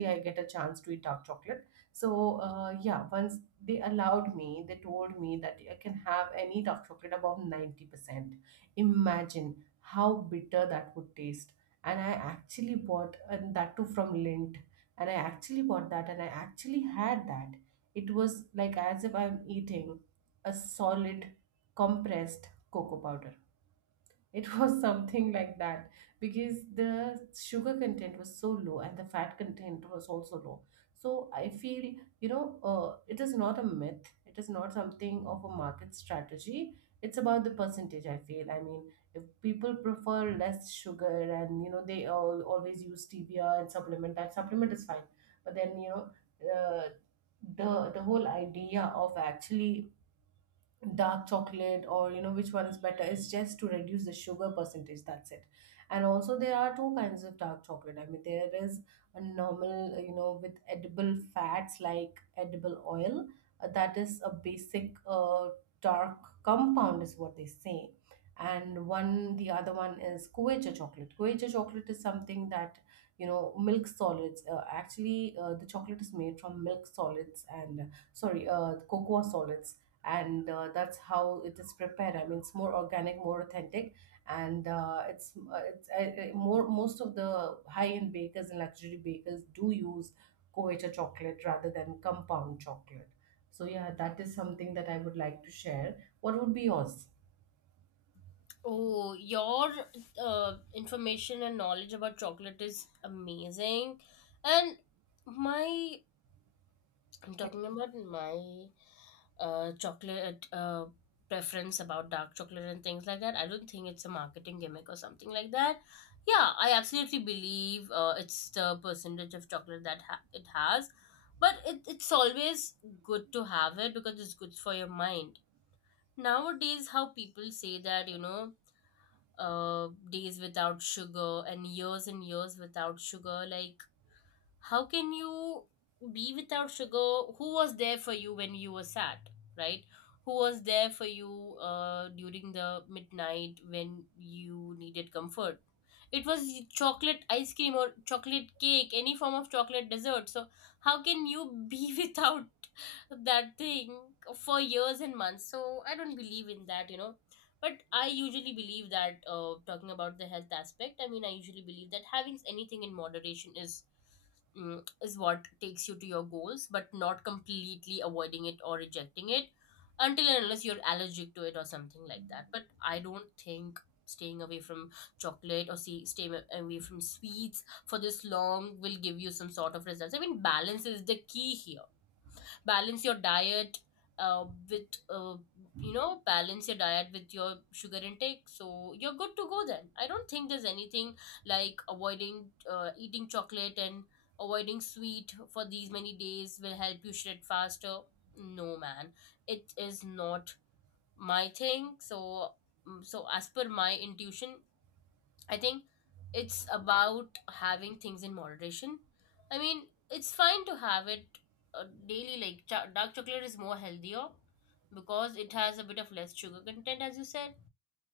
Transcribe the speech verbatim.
I get a chance to eat dark chocolate. So uh, yeah, once they allowed me, they told me that I can have any dark chocolate above ninety percent. Imagine how bitter that would taste. And I actually bought, and that too from Lindt. And I actually bought that, and I actually had that. It was like as if I'm eating a solid compressed cocoa powder. It was something like that because the sugar content was so low and the fat content was also low. So I feel, you know, uh, it is not a myth. It is not something of a market strategy. It's about the percentage, I feel. I mean, if people prefer less sugar and, you know, they all always use stevia and supplement, that supplement is fine. But then, you know, uh, the the whole idea of actually dark chocolate, or you know which one is better, is just to reduce the sugar percentage, that's it. And also there are two kinds of dark chocolate. I mean, there is a normal, you know, with edible fats like edible oil. Uh, that is a basic uh, dark compound is what they say. And one, the other one is Quaker chocolate. Quaker chocolate is something that, you know, milk solids, uh, actually uh, the chocolate is made from milk solids and, sorry, uh, cocoa solids. And uh, that's how it is prepared. I mean, it's more organic, more authentic. And uh, it's uh, it's uh, uh, more, most of the high end bakers and luxury bakers do use Coeta chocolate rather than compound chocolate. So yeah, that is something that I would like to share. What would be yours? Oh, your uh, information and knowledge about chocolate is amazing. And my, I'm talking about my uh, chocolate uh, preference about dark chocolate and things like that. I don't think it's a marketing gimmick or something like that. Yeah, I absolutely believe uh, it's the percentage of chocolate that ha- it has. But it, it's always good to have it because it's good for your mind. Nowadays, how people say that, you know, uh, days without sugar and years and years without sugar, like, how can you be without sugar? Who was there for you when you were sad, right? Who was there for you uh, during the midnight when you needed comfort? It was chocolate ice cream or chocolate cake, any form of chocolate dessert. So how can you be without that thing for years and months? So I don't believe in that, you know. But I usually believe that, uh, talking about the health aspect, I mean, I usually believe that having anything in moderation is mm, is what takes you to your goals, but not completely avoiding it or rejecting it until and unless you're allergic to it or something like that. But I don't think staying away from chocolate or see, staying away from sweets for this long will give you some sort of results. I mean, balance is the key here. Balance your diet uh, with uh, you know balance your diet with your sugar intake, so you're good to go. Then I don't think there's anything like avoiding uh, eating chocolate and avoiding sweet for these many days will help you shred faster. No, man, it is not my thing. So mm, so as per my intuition, I think it's about having things in moderation. I mean, it's fine to have it uh, daily. Like ch- dark chocolate is more healthier because it has a bit of less sugar content, as you said.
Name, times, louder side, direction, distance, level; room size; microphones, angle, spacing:
voice 1, 0.0-1.6 2.0-11.4 11.8-14.6 15.0-17.6 18.0-20.0 20.4-21.3 21.8-23.4 24.3-30.6 31.0-34.0 34.4-36.7 37.0-45.1 45.5-46.1 46.4-47.0 47.4-49.9 50.8-58.8 59.1-67.9 68.4-79.7 80.0-83.9 84.3-90.1 90.5-93.0 93.6-97.0 107.4-107.5 172.1-172.5 185.7-186.0, right 11 dB, 55° right, 0.6 m, -35 dB
voice 2, 98.6-104.0 104.4-104.8 105.3-106.0 107.2-110.9 111.3-120.9 121.4-125.3 126.2-128.5 129.4-133.7 134.6-135.6 136.0-139.2 139.6-145.6 145.9-152.5 152.8-157.1 157.6-163.8 164.6-169.5 170.0-173.7 174.2-181.9 182.4-183.7 184.2-194.0 194.4-198.1 198.4-200.4 201.2-202.5 202.9-204.6 205.5-205.8 206.3-209.0 209.5-211.2 211.7-214.3 214.9-217.5, left 11 dB, 80° left, 0.7 m, -35 dB
3.1 x 2.4 x 2.2 m
cardioid pair, 115°, 36 cm